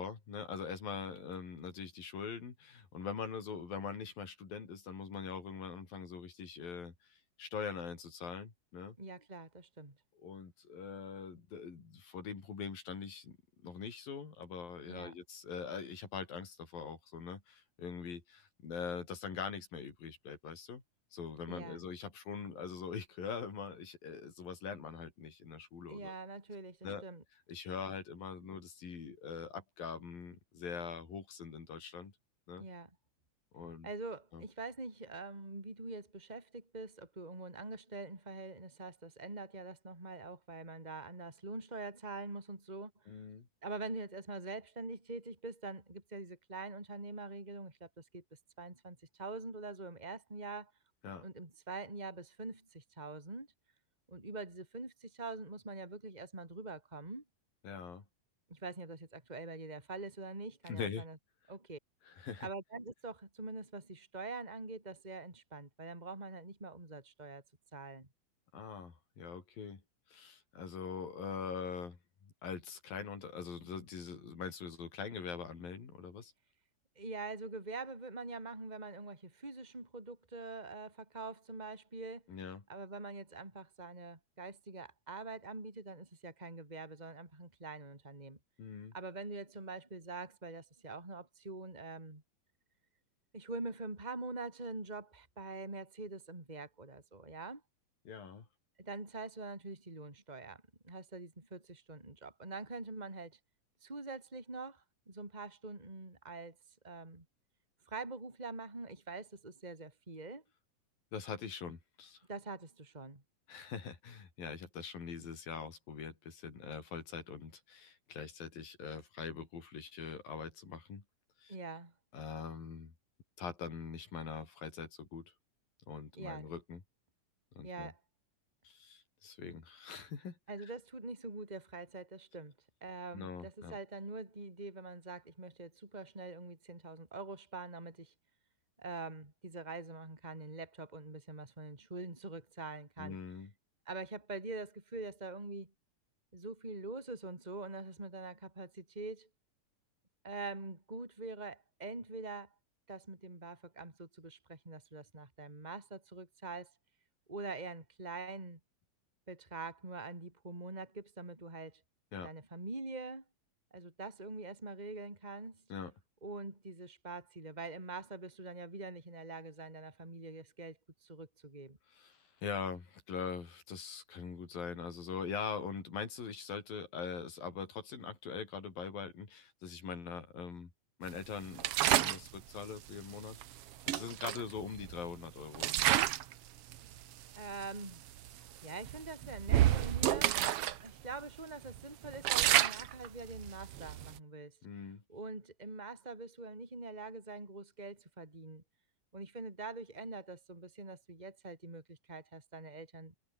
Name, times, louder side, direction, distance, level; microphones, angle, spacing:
voice 1, 0.0-9.0 10.2-13.3 13.6-20.8 21.1-26.1 26.8-27.0 27.5-32.1 32.5-32.7 33.5-33.9 34.3-34.4 43.1-43.5 51.0-51.2 57.6-58.0 60.7-61.0 62.1-62.5 68.5-69.8 70.1-76.3 82.3-82.6 88.6-89.0 98.1-98.5 111.1-112.2 113.5-121.0 121.4-121.6 122.1-122.9 123.4-125.3 125.9-126.8 127.6-127.9 128.6-130.4 133.1-133.7 143.0-143.5 162.1-162.3 165.7-165.9 171.9-180.7 181.0-183.4 183.9-185.9 194.6-195.0, left 6 dB, 80° left, 6.1 m, -43 dB
voice 2, 9.0-10.0 14.9-15.1 21.5-21.8 25.9-27.2 32.6-32.9 33.8-43.1 43.6-48.2 48.6-50.7 51.2-53.5 54.1-57.2 58.5-61.2 61.5-61.8 62.4-67.4 67.7-68.1 77.0-82.2 82.7-88.4 88.9-92.2 93.3-97.6 98.8-103.4 103.8-106.6 106.8-107.2 107.9-110.4 112.3-113.2 121.5-121.9 126.1-126.5 127.6-128.0 130.5-132.5 132.8-138.1 138.8-143.2 143.9-145.7 146.3-149.3 150.2-152.5 152.9-156.7 157.3-158.6 159.3-161.8 162.2-163.2 163.7-165.6 166.2-171.8 187.4-188.0 188.6-190.4 190.8-194.6 195.1-198.6 199.1-203.1, right 3 dB, 10° right, 4.0 m, -45 dB
sound 1, 181.6-182.3 183.4-183.5 183.9-185.1 185.5-186.3 186.7-187.0 187.6-187.7 188.1-188.3 188.8-190.8 191.1-191.2 191.7-194.2, right 12 dB, 75° right, 1.3 m, -29 dB
omnidirectional pair, 4.0 m